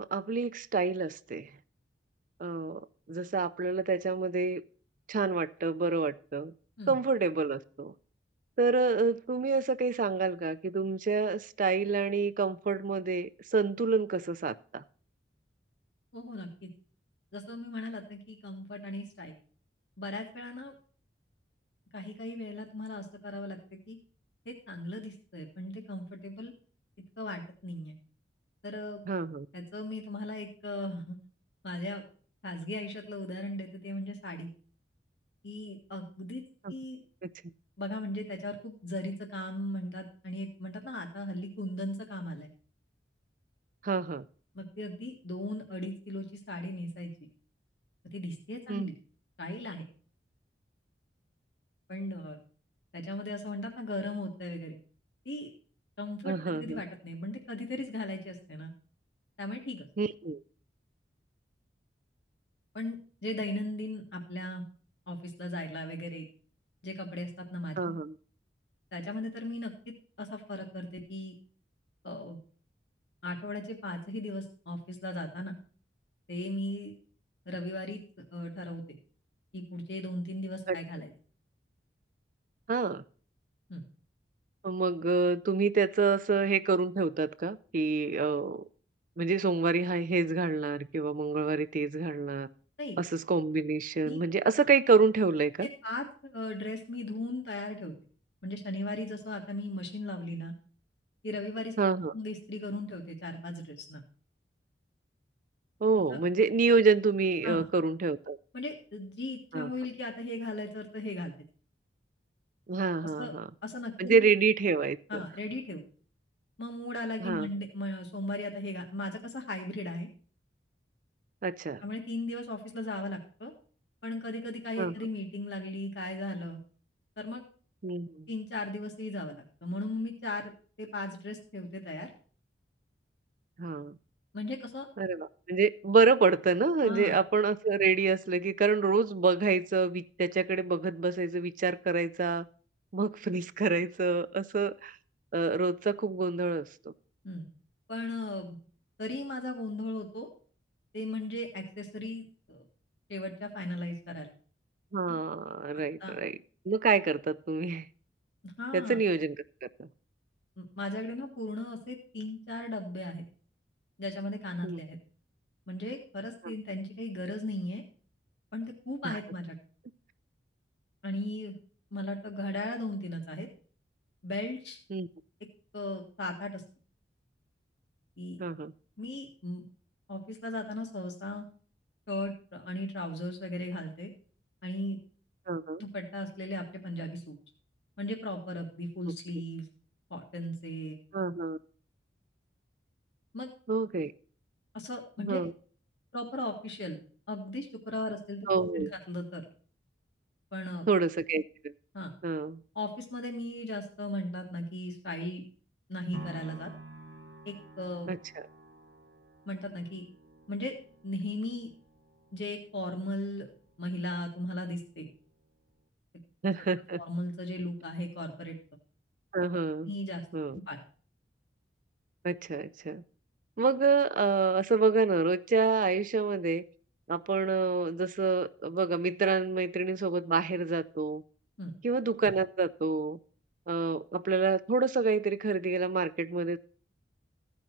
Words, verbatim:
आपली एक स्टाईल असते. अ, जसं आपल्याला त्याच्यामध्ये छान वाटतं, बरं वाटतं, हं. कम्फर्टेबल असतो. तर अ, तुम्ही असं काही सांगाल का, की तुमच्या स्टाईल आणि कम्फर्टमध्ये संतुलन कसं साधता? हो, हो, नक्कीच. जसं तुम्ही म्हणालात ना, की कम्फर्ट आणि स्टाईल. बऱ्याच वेळा ना, काही-काही वेळेला तुम्हाला असं करावं लागतं, की हे चांगलं दिसतंय, पण ते कम्फर्टेबल इतकं वाटत नाहीये. तर अ, हां, हां. त्याचं मी तुम्हाला एक अ, माझ्या खाजगी आयुष्यातलं उदाहरण देते, ते म्हणजे साडी. की अगदीच हां. ती अच्छा. बघा म्हणजे त्याच्यावर खूप जरीचं काम म्हणतात आणि एक म्हणतात ना, आता हल्ली कुंदनचं काम आलंय. हां, हां. मग ती अगदी दोन ते अडीच किलोची साडी नेसायची. तर ती दिसतेय हं. चांगली, स्टाईल आहे. पण अ, त्याच्यामध्ये असं म्हणतात ना, गरम होतंय वगैरे. ती कम्फर्ट हां, हां, कधी-कधी हां. वाटत नाही. पण ते कधीतरीच घालायची असते ना, त्यामुळे ठीक असतं. हं, हं. पण जे दैनंदिन आपल्या ऑफिसला जायला वगैरे जे कपडे असतात ना माझे, हां, हां. त्याच्यामध्ये तर मी नक्कीच असा फरक करते, की अ, आठवड्याचे पाचही दिवस ऑफिसला जाताना, ते मी रविवारीच अ, ठरवते, की पुढचे दोन तीन दिवस काय अच्छा. घालायचं. हां. हं. मग अ, तुम्ही त्याचं असं हे करून ठेवतात का, की अ, म्हणजे सोमवारी हा हेच घालणार किंवा मंगळवारी तेच घालणार, नाही, असंच कॉम्बिनेशन मी म्हणजे असं काही करून ठेवलंय का? ते पाच अ, ड्रेस मी धुवून तयार ठेवते. म्हणजे शनिवारी जसं आता मी मशीन लावली ना, ती रविवारी हां, हां. सकाळी मग इस्त्री करून ठेवते चार पाच ड्रेसना. हो, असं म्हणजे नियोजन तुम्ही अ, हां, करून ठेवतात. म्हणजे जी इच्छा हां, हां. होईल, की आता हे घालायचं तर हे घालायचं. हां, हां, असं हां. असं नक्की म्हणजे मी रेडी ठेवायचं. हां, रेडी ठेवते. मग मूड आला, की हां. मंडे म सोमवारी आता हे घा माझं कसं हायब्रिड आहे. अच्छा. त्यामुळे तीन दिवस ऑफिसला जावं लागतं. पण कधी-कधी काही हां, एखादी हां. मीटिंग लागली, काय झालं, तर मग हं, हं. तीन चार दिवसही जावं लागतं. म्हणून मी चार ते पाच ड्रेस ठेवते तयार. हां. म्हणजे कसं अरे वाह! म्हणजे बरं पडतं ना, म्हणजे हां, आपण असं रेडी असलं, की कारण रोज बघायचं, वि त्याच्याकडे बघत बसायचं, विचार करायचा, मग फ्रीज करायचं, असं अ, रोजचा खूप गोंधळ असतो. हं. पण अ, तरी माझा गोंधळ होतो. ते म्हणजे एक्सेसरीज अ, शेवटच्या फायनलाईज करायला. की हां, राइट, आता राइट. मग काय करतात तुम्ही? त्याचं हां. नियोजन कसं करता? म माझ्याकडे ना पूर्ण असे तीन चार डब्बे आहेत, ज्याच्यामध्ये हं. कानातले आहेत. म्हणजे खरंच हां, ते हां. त्यांची काही गरज नाहीये, पण ते खूप आहेत माझ्याकडे. आणि मला वाटतं घड्याळ दोन तीनच आहेत. बेल्ट्स हं, हं. एक अ, सात आठ असतील, की हां, हां. मी अं, ऑफिसला जाताना सहसा शर्ट आणि ट्राउझर्स वगैरे घालते आणि हां, हां. दुपट्टा असलेले आपले पंजाबी सूट्स. म्हणजे प्रॉपर अगदी फुल ओके. स्लीव्हज, कॉटनचे. हां, हां. मग ओके. असं म्हणजे हं. Proper official. अगदी शुक्रवार असेल तर हो, सूट हो. घातलं तर. पण अ, थोडंसं कॅज्युअल. हां, हां. ऑफिसमध्ये मी जास्त म्हणतात ना, की स्टाईल नाही करायला जात. एक अ, अच्छा. म्हणतात ना, की म्हणजे नेहमी जे एक फॉर्मल महिला तुम्हाला दिसते. एक सगळं फॉर्मलचं जे लूक आहे कॉर्पोरेटचं, हं, हं. मी जास्त करून हं. पाळते. अच्छा, अच्छा. मग अ, असं बघा ना, रोजच्या आयुष्यामध्ये आपण अ, जसं बघा मित्रां-मैत्रिणींसोबत बाहेर जातो हं, किंवा दुकानात जातो. अ, आपल्याला थोडंसं काहीतरी खरेदी करायला मार्केटमध्ये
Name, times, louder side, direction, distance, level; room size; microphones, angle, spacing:
voice 1, 0.0-1.5 2.4-2.8 3.1-4.6 5.1-6.5 6.9-7.9 8.6-14.8 29.1-29.5 36.6-36.7 43.8-44.3 48.7-48.9 56.2-56.8 60.0-60.4 67.8-68.2 80.7-80.8 82.7-83.0 84.6-88.6 89.2-92.5 93.0-95.7 101.8-102.1 105.8-108.4 109.5-109.7 112.7-113.4 114.0-115.2 117.2-117.5 121.4-121.8 124.8-124.9 127.8-128.3 133.6-134.0 135.0-142.5 142.9-145.0 145.3-146.6 154.9-156.4 156.7-157.9 158.7-159.4 159.6-159.9 164.6-164.8 166.4-166.5 169.0-169.2 174.9-175.1 178.4-178.7 185.5-185.8 191.1-191.6 193.7-194.1 195.2-195.5 198.5-198.9 200.9-201.7 202.2-202.6 208.1-208.2 216.4-217.0 219.3-219.9 220.3-220.6 222.2-223.0 223.6-226.6 227.1-231.2 231.8-233.2 233.7-236.6, right 4 dB, 50° right, 0.5 m, -28 dB
voice 2, 16.1-16.7 17.3-19.4 20.0-20.7 21.9-23.6 23.9-24.0 24.5-26.5 27.2-28.0 28.6-29.0 29.5-31.2 31.6-32.1 32.4-34.5 35.4-36.4 36.7-37.0 37.8-42.5 44.6-47.1 48.1-48.9 49.4-49.9 51.9-52.4 52.9-54.8 55.3-55.5 56.0-58.7 59.4-59.9 62.7-63.0 63.2-64.6 65.1-66.3 66.8-67.9 68.9-69.7 70.2-71.4 72.0-72.4 73.2-75.6 76.3-76.9 77.5-79.0 79.5-81.1 83.7-83.8 92.8-93.0 94.1-94.2 95.8-97.9 98.4-100.5 101.2-101.7 102.1-104.0 106.1-106.2 107.4-107.6 108.5-111.3 113.2-113.3 113.6-114.2 115.1-115.8 116.6-120.1 121.8-123.5 124.0-126.6 127.2-127.4 128.3-130.5 130.8-132.1 134.3-134.9 136.8-137.1 147.2-147.5 147.9-148.6 149.0-150.3 150.9-152.6 153.1-154.3 155.1-155.2 156.0-156.1 158.6-159.0 160.6-163.3 164.0-165.0 165.7-167.8 168.5-169.6 171.0-171.5 171.9-173.5 174.2-174.8 175.7-176.6 178.2-178.4 179.0-179.6 180.1-181.4 182.1-184.1 184.6-185.0 185.8-187.4 188.0-189.7 190.1-191.0 193.3-193.5 194.7-195.4 196.1-197.0 197.3-198.5 198.8-199.4 200.5-200.9 201.9-202.1 202.8-205.5 205.9-206.7 207.5-208.1 209.5-210.0 210.5-210.7 211.0-211.7 212.3-213.5 213.8-215.1 216.9-218.6 219.9-220.2 220.7-220.8 231.6-231.7, left 1 dB, 75° left, 1.7 m, -37 dB
sound 1, 206.1-214.2 214.7-214.8, right 2 dB, 70° right, 1.0 m, -50 dB
15.0 x 5.3 x 6.0 m
head